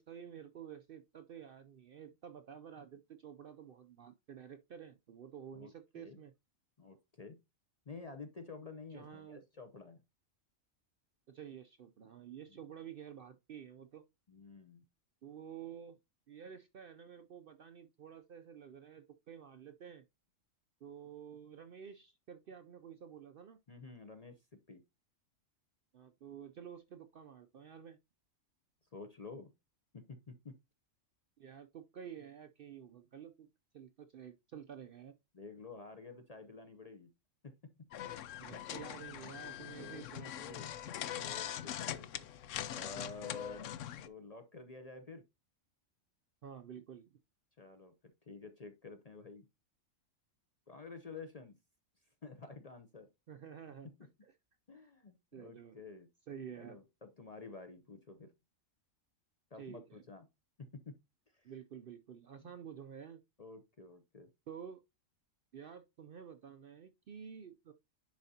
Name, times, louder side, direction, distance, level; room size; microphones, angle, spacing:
voice 1, 0.0-6.3 8.9-9.4 11.3-14.0 15.2-16.0 16.3-20.0 20.8-23.6 25.9-28.0 31.4-33.5 33.7-35.2 38.4-40.8 46.4-47.1 53.3-53.9 54.2-54.3 54.7-54.9 55.3-55.7 56.3-56.8 59.6-60.0 61.4-63.2 64.5-64.8 65.5-67.7, right 8 dB, 60° right, 0.6 m, -50 dB
voice 2, 5.5-6.2 6.8-7.4 7.9-10.0 12.5-12.6 14.3-14.8 23.7-24.8 28.9-29.5 29.9-30.6 35.3-37.1 37.4-37.5 38.6-38.7 39.8-40.0 40.3-40.7 41.2-42.3 42.7-43.7 44.0-45.2 47.6-47.9 48.2-49.5 50.7-51.6 52.2-53.1 54.7-56.1 56.6-58.3 59.5-60.3 60.6-60.9 61.3-61.5 62.4-62.5 63.4-64.3, left 3 dB, 40° left, 0.6 m, -50 dB
sound 1, 37.9-44.1, left 11 dB, 70° left, 0.9 m, -42 dB
10.5 x 4.8 x 2.8 m
omnidirectional pair, 1.4 m